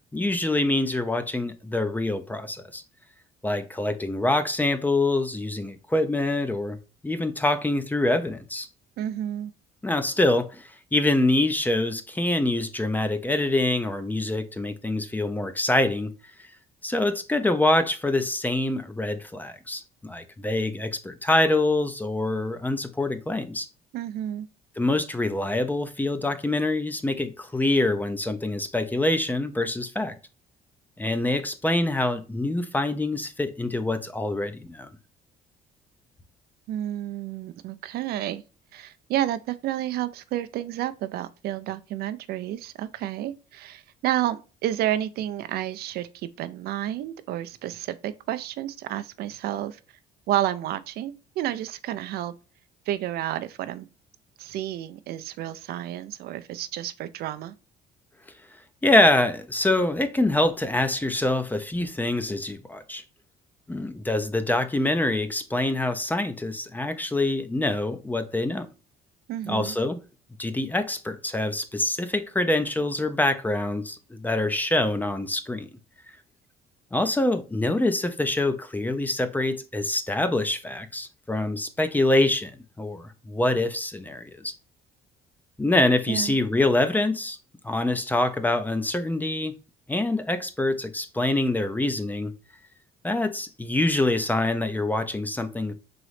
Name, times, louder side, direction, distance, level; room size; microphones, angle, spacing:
voice 1, 0.1-2.8 3.4-6.8 7.0-8.7 9.8-16.1 16.8-23.7 24.8-30.1 31.0-34.9 58.8-63.0 63.7-68.7 69.5-70.0 70.4-75.7 76.9-84.5 85.6-87.4 87.6-89.5 89.9-92.3 93.0-95.7, left 2 dB, 10° left, 0.5 m, -25 dB
voice 2, 9.0-9.5 23.9-24.5 36.7-38.4 38.7-49.8 50.3-52.3 52.9-53.9 54.4-57.5 69.3-69.8 86.1-86.4, right 12 dB, 70° right, 0.4 m, -30 dB
3.8 x 3.0 x 3.1 m
cardioid pair, 110°, 17 cm